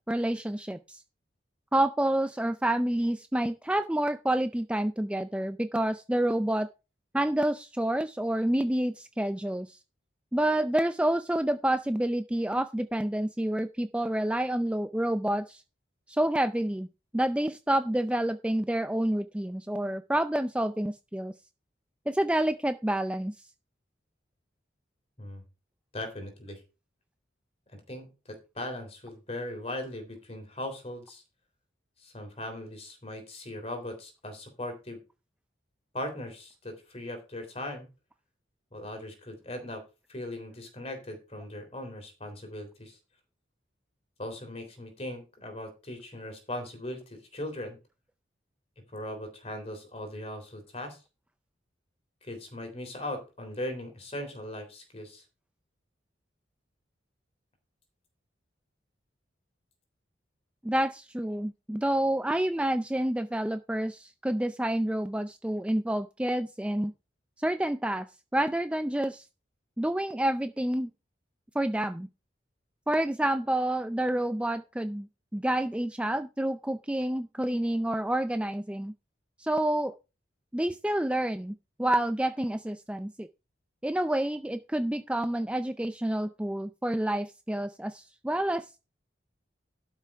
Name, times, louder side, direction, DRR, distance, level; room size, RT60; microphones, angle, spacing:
voice 1, 0.1-1.0 1.7-6.7 7.1-9.8 10.3-15.6 16.1-16.9 17.1-21.3 22.1-23.3 60.6-66.9 67.4-68.1 68.3-69.3 69.8-70.9 71.5-72.1 72.9-75.1 75.3-78.9 79.4-79.9 80.5-83.3 83.8-88.8, right 1 dB, 5° right, 10 dB, 0.4 m, -28 dB
voice 2, 25.9-26.6 27.7-31.2 32.0-35.0 35.9-37.9 38.7-39.8 40.1-43.0 44.2-47.8 48.9-51.0 52.2-55.2, left 1 dB, 35° left, 5 dB, 3.5 m, -39 dB
12.0 x 5.8 x 4.8 m, 0.29 s
head